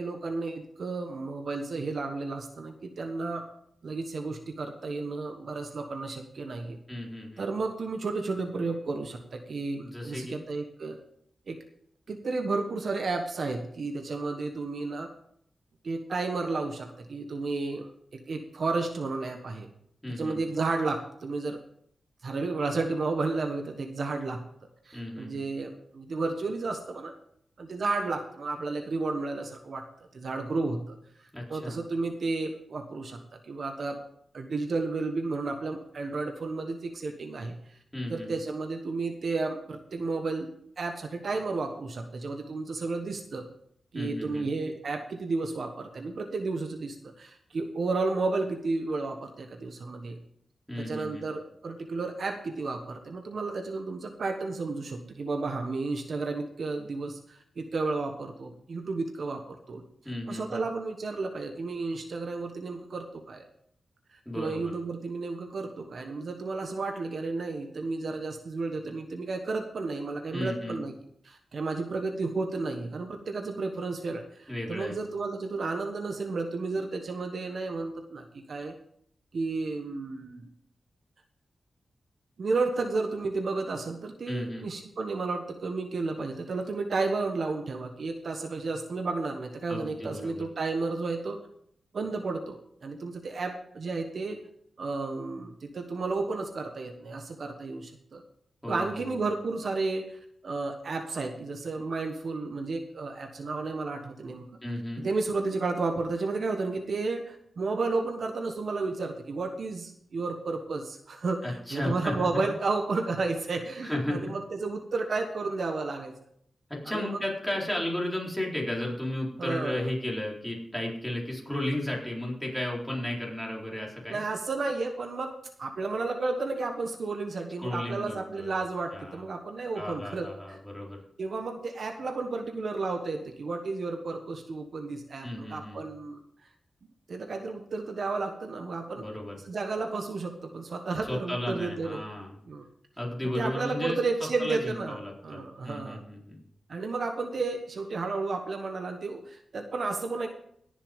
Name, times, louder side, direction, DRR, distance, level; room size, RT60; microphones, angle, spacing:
voice 1, 0.0-3.5 3.8-6.8 7.4-11.0 11.5-11.6 12.1-15.1 15.8-17.9 18.3-19.7 20.2-21.6 22.2-24.4 24.9-27.1 27.6-29.8 30.1-31.0 31.5-33.2 33.4-34.0 34.3-37.6 38.1-40.5 40.8-43.4 43.9-50.2 50.8-59.8 60.3-63.4 64.1-70.9 71.2-78.7 79.3-80.5 82.4-91.4 91.9-94.4 94.8-98.2 98.7-104.5 105.0-116.1 116.9-117.2 119.4-119.9 124.1-130.6 131.2-136.2 137.1-139.1 139.4-142.0 142.5-142.7 143.3-146.0 146.7-150.3, right 3 dB, 60° right, 5 dB, 1.3 m, -32 dB
voice 2, 6.9-7.4 9.8-10.4 20.0-20.4 24.9-25.5 31.3-31.8 37.9-38.4 43.9-44.5 50.7-51.3 60.0-60.6 64.3-64.7 70.3-70.8 74.5-75.0 84.3-84.7 89.7-90.4 98.6-99.2 104.6-105.1 111.4-112.3 113.8-114.3 116.7-124.2 127.6-128.6 128.9-129.2 129.8-131.0 135.2-135.8 138.9-139.4 141.1-142.3 143.0-144.0 144.4-146.4, left 1 dB, ahead, -3 dB, 4.1 m, -34 dB
17.5 x 7.1 x 5.2 m, 0.68 s
wide cardioid pair, 110°, 0 cm